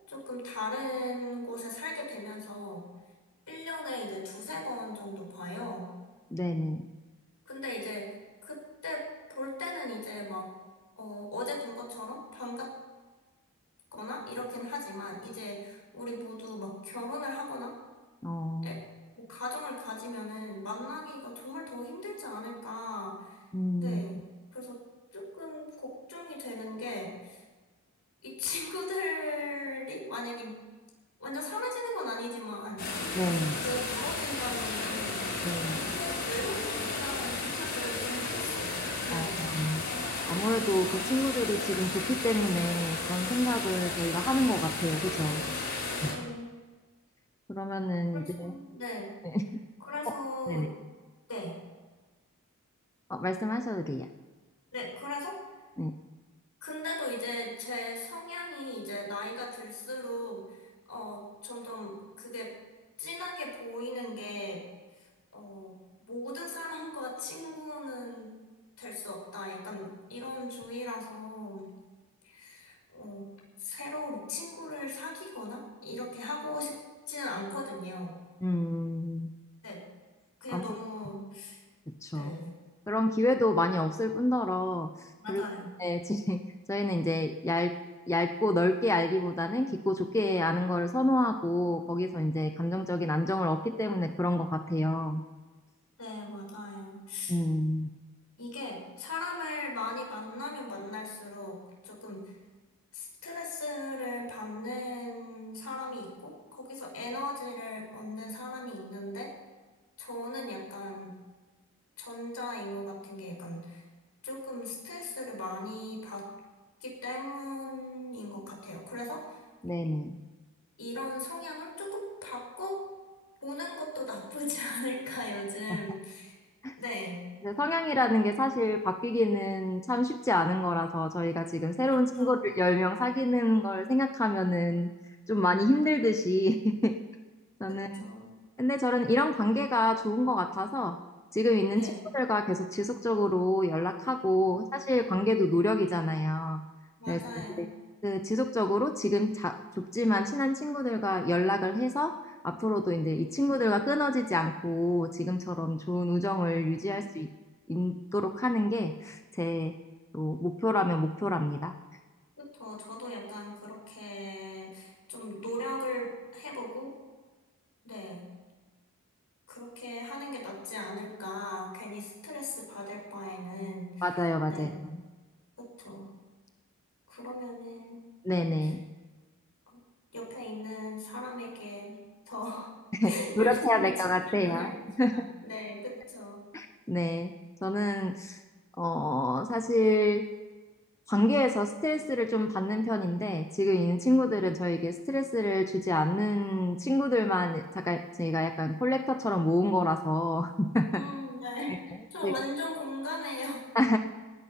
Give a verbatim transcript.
조금 다른 곳에 살게 되면서 일 년에 이제 두세 번 정도 봐요. 네네. 근데 이제 그때 볼 때는 이제 막 어, 어제 본 것처럼 반갑거나 이렇긴 하지만 이제 우리 모두 막 결혼을 하거나 어. 네, 뭐 가정을 가지면은 만나기가 정말 더 힘들지 않을까. 음. 네, 그래서 조금 걱정이 되는 게 이 친구들이 만약에 완전 사라지는 건 아니지만 네. 그래도 멀어진다는 네. 좀 외로울 수 있다는 생각을 좀 어, 했어요. 어. 아무래도 그 친구들이 지금 좋기 때문에 그런 생각을 저희가 하는 것 같아요. 그죠? 음, 그러면은 이제, 그래서 네, 네. 어, 네네. 그래서 네, 어, 말씀하셔도 돼요. 네, 그래서 네. 근데도 이제 제 성향이 이제 나이가 들수록 어 점점 그게 진하게 보이는 게 어 모든 사람과 친구는 될 수 없다. 약간 이런 주의라서 어 새로 친구를 사귀거나 이렇게 하고 싶지는 않거든요. 음, 네, 그냥 아무, 너무 그쵸. 네, 그런 기회도 많이 없을 뿐더러, 그리고 맞아요. 네, 지- 저희는 이제 얇, 얇고 넓게 알기보다는 깊고 좁게 아는 거를 선호하고, 거기서 이제 감정적인 안정을 얻기 때문에 그런 것 같아요. 네, 맞아요. 음, 이게 사람을 많이 만나면 만날수록 조금 스트레스를 받는 사람이 있고, 거기서 에너지를 얻는 사람이 있는데, 저는 약간 전자인 것 같은 게 약간 조금 스트레스를 많이 받기 때문인 것 같아요. 그래서 네네. 이런 성향을 조금 바꿔보는 것도 나쁘지 않을까, 요즘. 네, 근데 성향이라는 게 사실 바뀌기는 참 쉽지 않은 거라서, 저희가 지금 새로운 그쵸. 친구를 열 명 사귀는 걸 생각하면은 좀 많이 힘들듯이 저는, 그쵸. 근데 저는 이런 관계가 좋은 것 같아서 지금 있는 네, 친구들과 계속 지속적으로 연락하고, 사실 관계도 노력이잖아요. 그래서 이제 맞아요. 그 지속적으로 지금 자, 좁지만 친한 친구들과 연락을 해서 앞으로도 이제 이 친구들과 끊어지지 않고 지금처럼 좋은 우정을 유지할 수 있, 있도록 하는 게 제 또 목표라면 목표랍니다. 그쵸. 저도 약간 그렇게 좀 노력을 해보고, 네, 그렇게 하는 게 낫지 않을까. 괜히 스트레스 받을 바에는. 맞아요, 맞아요. 네, 그쵸. 그러면은 네네. 옆에 있는 사람에게 더 노력해야 될 열심히 것 같아요. 집중을, 네, 그쵸. 네. 저는, 어, 사실 관계에서 스트레스를 좀 받는 편인데, 지금 있는 친구들은 저에게 스트레스를 주지 않는 친구들만 잠깐 저희가 약간 콜렉터처럼 모은 거라서 음, 네. 저 네. 완전 공감해요.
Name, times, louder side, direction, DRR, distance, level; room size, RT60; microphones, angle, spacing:
voice 1, 0.1-2.9 3.5-5.9 7.5-8.1 8.4-10.5 11.0-12.7 13.9-17.7 18.6-18.8 19.2-23.4 23.8-24.2 24.5-24.8 25.1-27.4 28.2-30.6 31.2-39.5 45.9-46.5 48.1-49.1 49.8-50.7 51.3-51.6 54.7-55.4 56.6-62.5 63.0-64.6 65.0-65.1 65.3-65.8 66.1-68.3 68.8-71.7 72.2-73.3 73.6-76.7 77.1-78.1 79.6-79.8 80.4-81.6 82.1-82.5 85.2-85.8 96.0-97.4 98.4-102.3 102.9-109.3 110.0-111.2 112.0-113.9 114.2-116.3 116.8-119.4 120.8-122.8 123.4-126.3 126.7-127.3 131.9-132.4 137.7-138.3 141.7-142.0 144.5-144.7 147.0-147.7 156.9-157.0 162.4-166.9 167.8-168.3 169.5-174.2 174.5-174.7 175.6-176.1 177.1-178.0 178.6-178.8 180.1-182.7 183.0-183.9 184.3-184.8 185.1-186.5 200.9-203.6, left 2 dB, 85° left, 0 dB, 6.1 m, -38 dB
voice 2, 6.3-6.9 18.2-18.8 23.5-24.0 33.2-33.5 35.4-35.8 39.1-39.8 40.3-45.5 47.5-48.5 49.3-49.4 50.1-50.2 50.5-50.7 53.1-54.1 55.8-55.9 78.4-79.3 80.5-80.6 82.0-82.3 82.9-84.9 85.3-85.4 85.8-86.4 86.7-87.8 88.1-95.2 97.3-97.9 119.6-120.2 125.7-125.8 126.6-126.8 127.4-134.9 135.3-137.0 137.6-138.1 138.6-141.0 141.3-146.6 147.1-147.7 148.0-152.2 152.4-157.3 157.7-159.8 160.1-161.7 174.0-175.0 178.2-178.8 182.9-184.7 185.0-185.2 186.5-187.3 187.6-188.4 188.8-190.2 191.1-201.0 202.2-202.3 203.7-204.0, left 1 dB, 15° left, 7 dB, 0.7 m, -28 dB
sound 1, 32.8-46.1, left 3 dB, 45° left, 6.2 m, -34 dB
19.0 x 11.0 x 5.9 m, 1.3 s
head